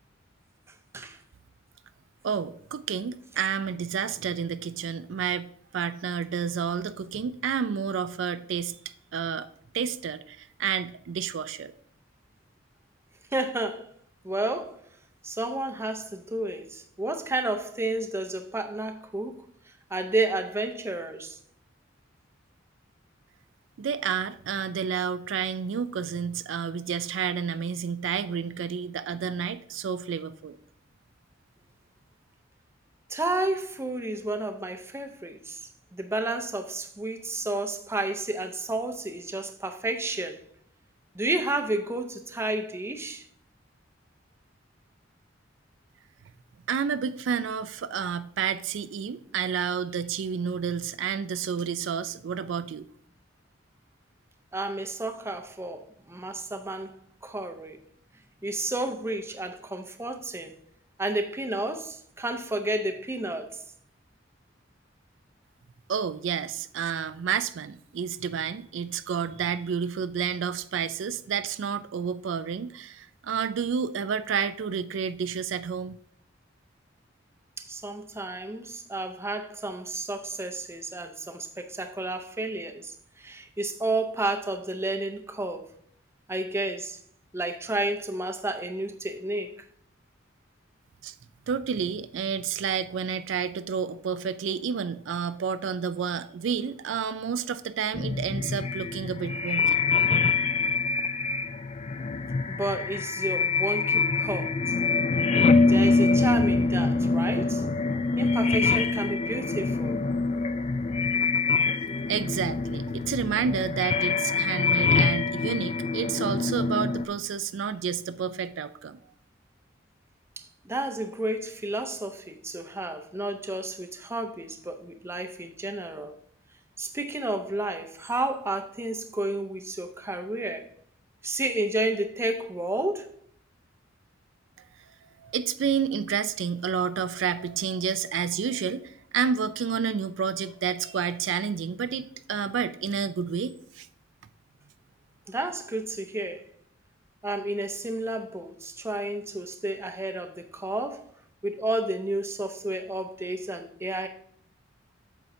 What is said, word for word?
Oh, cooking. I'm a disaster in the kitchen. My partner does all the cooking. I'm more of a taste uh, taster and dishwasher. Well, someone has to do it. What kind of things does your partner cook? Are they adventurers? They are. Uh, they love trying new cuisines. Uh, we just had an amazing Thai green curry the other night. So flavorful. Thai food is one of my favorites. The balance of sweet, sour, spicy, and salty is just perfection. Do you have a go to Thai dish? I'm a big fan of uh, Patsy Eve. I love the chewy noodles and the savory sauce. What about you? I'm a sucker for masaman curry. It's so rich and comforting. And the peanuts, can't forget the peanuts. Oh, yes, uh, Masman is divine. It's got that beautiful blend of spices that's not overpowering. Uh, do you ever try to recreate dishes at home? Sometimes I've had some successes and some spectacular failures. It's all part of the learning curve, I guess, like trying to master a new technique. Totally. It's like when I try to throw a perfectly even uh, pot on the wa- wheel, uh, most of the time it ends up looking a bit wonky. But it's your wonky pot. There is a charm in that, right? Imperfection can be beautiful. Exactly. It's a reminder that it's handmade and unique. It's also about the process, not just the perfect outcome. That's a great philosophy to have, not just with hobbies, but with life in general. Speaking of life, how are things going with your career? Still enjoying the tech world? It's been interesting, a lot of rapid changes as usual. I'm working on a new project that's quite challenging, but it uh, but in a good way. That's good to hear. I'm in a similar boat, trying to stay ahead of the curve with all the new software updates and A I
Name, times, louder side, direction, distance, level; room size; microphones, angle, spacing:
voice 1, 2.2-8.8 9.1-9.5 9.7-11.7 23.8-30.6 46.7-52.9 65.9-76.0 91.0-91.1 91.5-99.8 112.1-119.0 135.2-143.9, right 7 dB, 75° right, 0.4 m, -30 dB
voice 2, 13.3-13.9 14.2-14.8 15.2-19.5 19.9-21.4 33.1-40.4 41.1-43.3 54.5-56.9 57.2-57.8 58.4-60.5 61.0-63.6 77.6-85.7 86.3-87.0 87.3-89.6 102.5-104.5 105.7-107.6 108.2-110.0 120.4-126.2 126.8-130.7 131.2-133.1 145.3-146.5 147.2-151.0 151.4-154.1, right 2 dB, 15° right, 0.6 m, -31 dB
sound 1, 97.9-117.1, left 4 dB, 35° left, 0.4 m, -25 dB
9.0 x 7.0 x 2.6 m
head